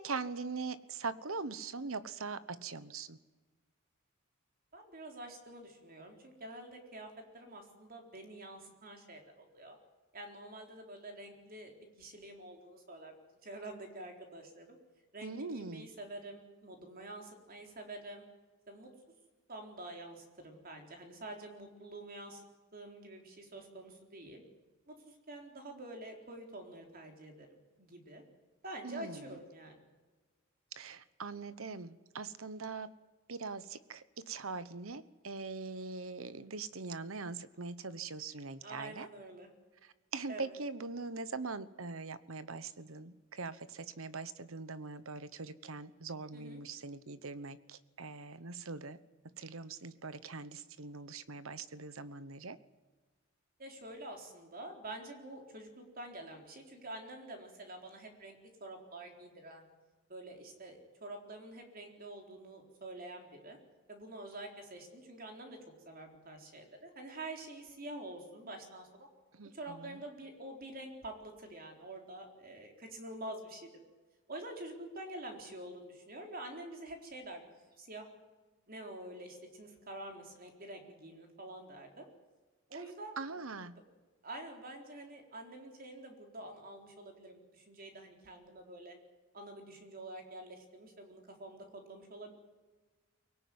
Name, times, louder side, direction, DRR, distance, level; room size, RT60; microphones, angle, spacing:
voice 1, 0.0-3.2 15.2-15.9 28.8-29.3 30.8-32.9 33.3-39.1 40.1-49.0 49.4-52.6 69.3-70.0 82.7-82.8 83.2-83.8, right 4 dB, 75° right, 14 dB, 1.1 m, -42 dB
voice 2, 4.7-9.8 10.1-11.7 12.0-13.1 13.4-14.8 15.1-18.3 18.7-18.9 19.5-22.4 22.7-24.4 24.9-25.0 25.3-27.5 27.8-28.2 28.6-29.8 38.6-39.5 40.3-40.5 46.3-46.6 53.6-58.4 58.6-59.6 60.1-63.6 63.9-65.6 65.9-69.1 69.5-73.7 74.3-77.4 77.8-78.1 78.7-82.0 82.7-83.2 83.7-83.8 84.2-89.0 89.3-92.3, right 1 dB, 45° right, 3 dB, 4.1 m, -47 dB
24.0 x 17.5 x 9.5 m, 1.3 s
head